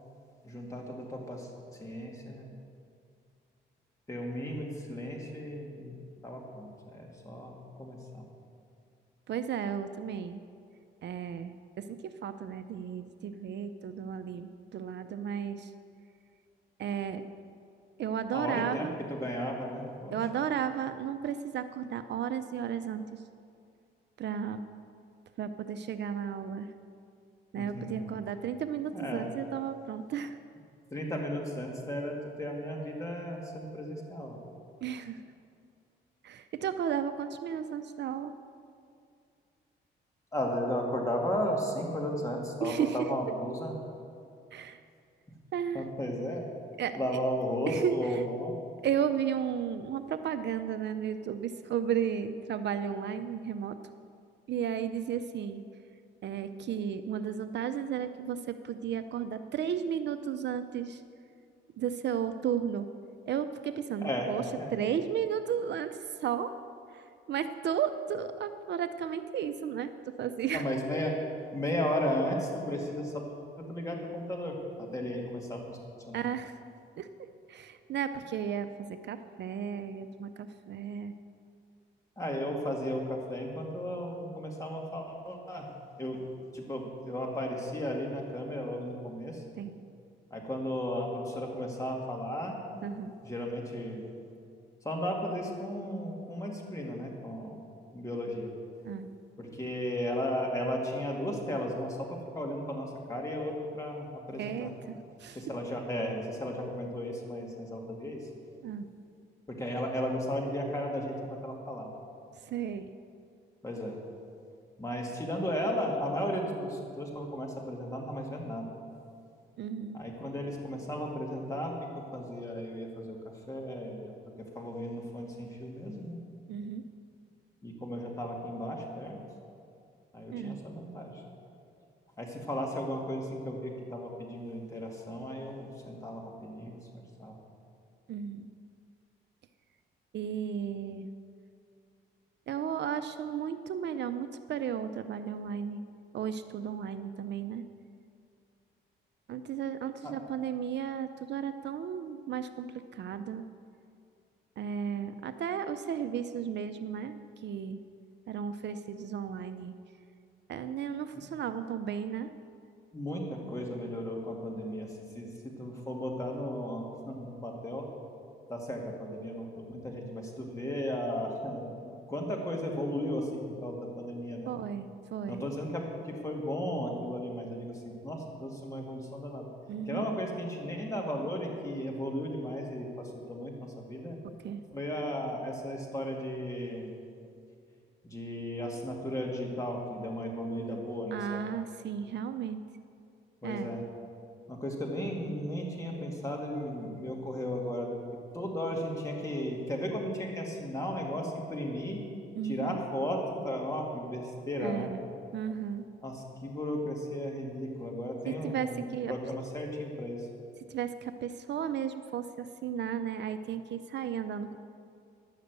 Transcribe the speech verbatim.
juntar toda a tua paciência, ter o mínimo de silêncio e tava pronto. É só começar. Pois é, eu também. É, eu senti falta, né, de, de te ver tudo ali do lado, mas é, eu A hora e o tempo que adorava, tu ganhava, né? eu Poxa. adorava não precisar acordar horas e horas antes para para poder chegar na aula, né? Eu podia acordar Uhum. trinta minutos antes e eu É, estava pronta. trinta minutos antes era tu ter a minha vida sendo presencial. E tu acordava quantos minutos antes da aula? Às vezes eu acordava cinco minutos antes, só botava uma blusa. Pois é, lavar o rosto ou não. Eu vi um- uma propaganda, né, no YouTube sobre trabalho online, remoto. E aí dizia assim, é, que uma das vantagens era que você podia acordar três minutos antes do seu turno. Eu fiquei pensando, poxa, três É, minutos antes só? Mas tu, tu é praticamente isso, né? Tu fazia. não, mas meia, meia hora antes tu precisa só pra tu ligar teu computador, até ele começar a funcionar. Né? Porque eu ia fazer café, ia tomar café. Ah, eu fazia o café enquanto eu começava a falar. Eu, tipo, eu aparecia ali na câmera logo no começo. Sim. Aí quando a professora começava a falar, Aham. geralmente só não dá pra fazer isso com, com uma disciplina, né? Com, com biologia. Ah. Porque ela, ela tinha duas telas, uma só para ficar olhando para nossa cara e a outra para apresentar. Eita. Não sei se ela já, é, não sei se ela já comentou isso, mas, mas ela fazia isso. Ah. Porque aí ela, ela gostava de ver a cara da gente enquanto ela falava. Sei. Pois é. Mas tirando ela, a maioria dos professores, quando começa a apresentar, não tá mais vendo nada. Aí Uhum. quando eles começavam a apresentar, o que que eu fazia? Eu ia fazer o café, porque eu ficava ouvindo no fone sem fio mesmo, né? Uhum. E como eu já estava aqui embaixo, perto, aí eu tinha essa Hum. vantagem. Aí se falasse alguma coisa assim que eu via que estava pedindo interação, aí eu sentava rapidinho, disfarçava. Uhum. E eu acho muito melhor, muito superior o trabalho online, ou estudo online também, né? Antes, antes da Ah, pandemia, tudo era tão mais complicado. É, até os serviços mesmo, né? Que eram oferecidos online, é, nem- não funcionavam tão bem, né? muita coisa melhorou com a pandemia. Se, se, se tu for botar no, no papel, tá certo, a pandemia não mudou muita gente, mas se tu vê a, quanta coisa evoluiu assim por causa da pandemia, né? Foi, foi. Não estou dizendo que, é- que foi bom aquilo ali, mas eu digo assim, nossa, trouxe uma evolução danada. Que é uma coisa que a Uhum. gente nem dá valor e que evoluiu demais e facilitou muito nossa vida, O quê? foi a, essa história de, de assinatura digital, que deu uma evoluída boa nessa. Ah, sim, realmente. Pois É. é. Uma coisa que eu nem, nem tinha pensado e me ocorreu agora. Porque toda hora a gente tinha que. Quer ver quando tinha que assinar o negócio, imprimir, tirar Uhum. foto, para ó, que besteira, né? É. Uhum. Nossa, que burocracia ridícula. Agora Se tem tivesse um, um que a, programa certinho para isso. se tivesse que a pessoa mesmo fosse assinar, né? Aí tinha que sair andando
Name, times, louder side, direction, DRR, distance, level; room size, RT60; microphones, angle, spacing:
voice 1, 0.4-1.5 1.8-2.5 4.1-6.0 6.2-8.3 18.3-20.2 27.6-28.1 28.9-29.3 30.9-34.4 40.3-43.8 45.7-46.5 47.0-48.5 64.0-64.7 70.5-71.1 71.5-73.2 73.7-75.8 76.1-76.2 82.2-85.7 86.0-86.2 86.5-89.4 90.3-92.6 93.2-94.0 94.8-97.6 97.9-98.5 99.4-102.1 102.3-104.7 105.3-108.2 109.5-111.9 113.6-114.0 114.8-118.7 119.9-121.7 122.1-123.2 123.5-126.2 127.6-129.2 130.1-131.2 132.2-137.4 150.0-150.1 161.1-161.2 162.9-164.9 165.1-167.8 168.5-171.7 172.1-174.5 175.3-179.5 179.9-184.2 184.7-186.9 188.0-191.5 193.4-193.8 194.5-198.0 198.3-202.0 202.4-204.9 206.0-210.3, equal, 15° left, -1 dB, 2.3 m, -35 dB
voice 2, 9.3-10.4 11.0-15.7 16.8-17.2 18.0-18.9 20.1-23.2 24.2-24.6 25.4-26.7 27.5-30.4 34.8-35.2 36.2-38.3 42.6-43.1 44.5-44.8 45.5-45.8 46.8-47.0 47.7-48.2 48.8-53.8 54.5-55.6 56.2-61.0 61.8-62.9 63.3-64.4 64.7-66.6 66.9-70.7 76.1-76.6 77.0-77.1 77.5-81.1 89.6-89.8 92.8-93.1 98.8-99.1 104.4-105.4 108.6-108.9 112.4-112.9 119.6-120.0 126.5-126.8 130.3-130.6 138.1-138.5 140.1-141.1 142.5-145.8 146.1-147.6 149.3-153.4 154.6-157.8 158.3-159.7 160.5-162.3 174.5-175.4 179.7-180.1 184.2-184.6 191.1-192.6 193.4-193.7 202.3-202.8 204.6-205.0 205.3-205.8 208.3-209.1 210.7-214.6, right 8 dB, 60° right, 10 dB, 0.5 m, -34 dB
11.0 x 6.6 x 8.1 m, 2.4 s
cardioid pair, 90°, 20 cm